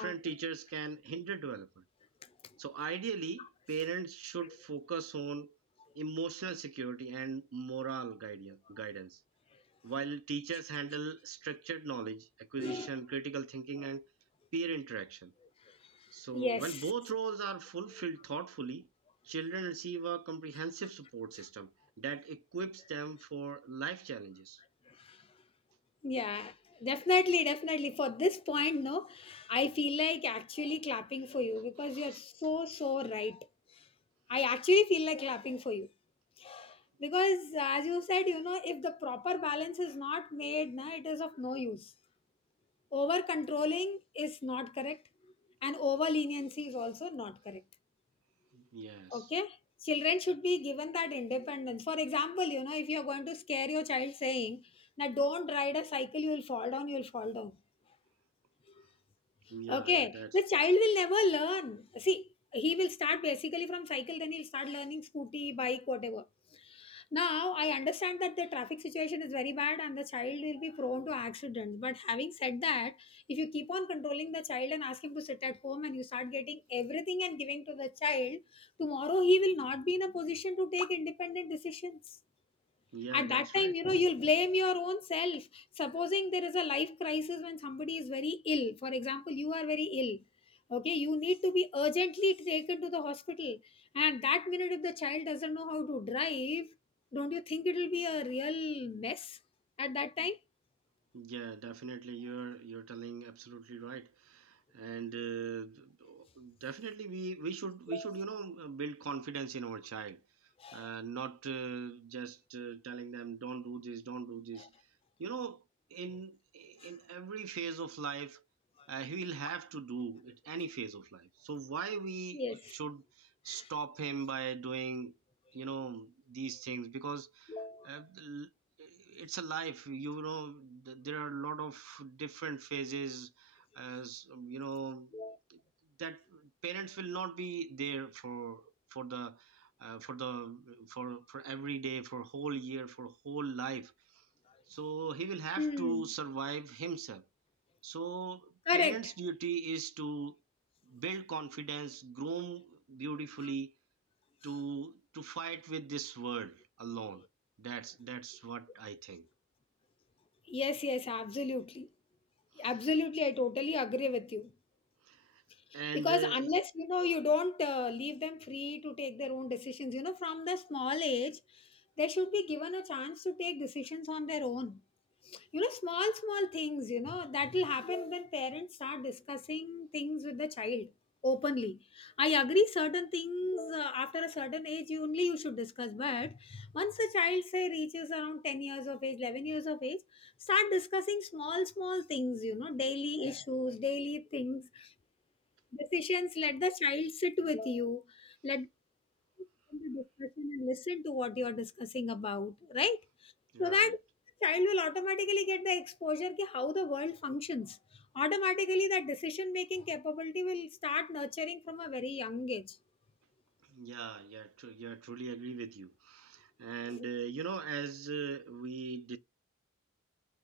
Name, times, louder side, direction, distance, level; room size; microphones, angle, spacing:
voice 1, 0.0-1.8 2.6-5.5 5.9-9.2 9.8-14.1 14.5-15.3 16.1-18.9 19.2-21.7 22.0-24.6 31.9-32.2 48.5-49.3 59.5-60.3 82.9-83.7 100.2-100.3 101.1-110.2 110.7-114.7 115.2-115.6 115.9-118.4 118.9-125.1 125.5-127.5 127.8-128.5 128.8-135.1 135.5-135.6 136.0-138.6 138.9-143.9 144.7-147.3 147.8-150.4 150.9-153.7 154.4-157.2 157.6-159.3 162.6-162.7 165.1-165.2 165.7-166.5 203.5-203.9 213.7-219.2, right 5 dB, 85° right, 0.5 m, -40 dB
voice 2, 16.3-16.8 24.9-25.2 26.0-26.5 26.8-33.4 34.3-35.9 36.4-41.9 42.9-45.0 45.6-47.6 49.1-49.6 49.8-54.6 55.0-57.6 59.7-62.2 62.5-66.2 66.6-82.0 83.1-90.2 90.7-93.6 93.9-96.7 97.1-99.4 99.8-100.4 107.9-108.1 110.6-110.9 114.6-114.7 116.8-116.9 122.3-122.6 123.5-123.7 127.5-127.9 135.1-135.4 145.6-146.0 148.7-149.0 160.5-161.9 162.6-164.5 165.9-171.4 172.0-174.8 175.3-180.9 181.2-194.9 195.7-198.7 199.7-203.0 203.2-203.3 203.6-204.0 204.4-207.8 208.1-212.8 217.0-217.1, left 3 dB, 25° left, 0.3 m, -33 dB
4.4 x 2.8 x 2.9 m
head